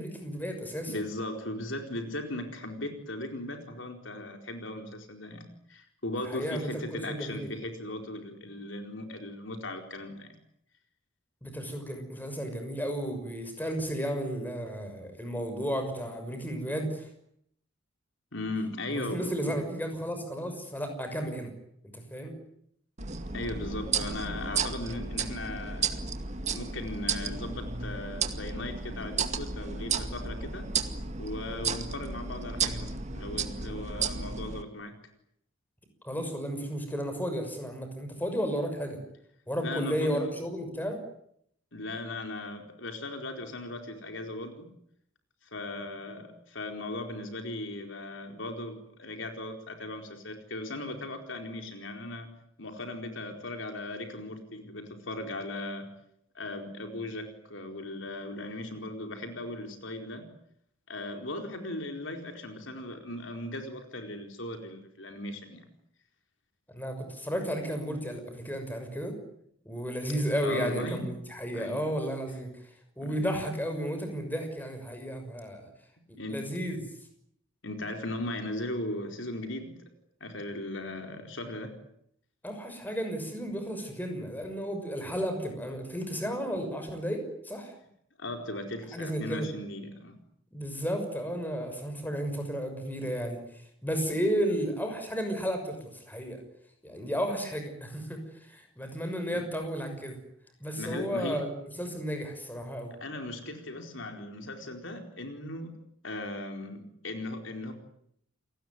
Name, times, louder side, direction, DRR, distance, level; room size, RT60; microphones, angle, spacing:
voice 1, 0.0-0.9 6.3-7.5 11.4-17.1 18.9-21.5 21.9-22.3 34.0-34.1 36.0-39.0 39.5-41.0 66.7-69.2 69.6-72.7 73.0-75.7 76.1-76.8 82.4-87.7 88.9-89.5 90.5-96.4 96.8-100.2 100.6-101.5 101.8-102.9, equal, 10° left, 6 dB, 6.2 m, -33 dB
voice 2, 0.9-10.4 18.3-19.6 23.0-23.1 23.3-26.0 26.5-30.7 31.2-35.0 36.1-36.2 39.6-40.3 40.8-40.9 41.7-44.7 45.4-52.3 52.6-55.9 56.3-60.3 60.9-65.7 70.4-71.1 71.5-71.9 73.0-73.2 76.2-76.4 77.6-79.8 80.2-81.8 88.2-90.2 99.3-99.5 100.8-101.4 103.0-105.7 106.0-107.7, left 1 dB, 65° left, 5 dB, 4.4 m, -38 dB
sound 1, 23.0-34.6, right 5 dB, 35° right, 2.1 m, -33 dB
29.5 x 19.5 x 9.7 m, 0.71 s
head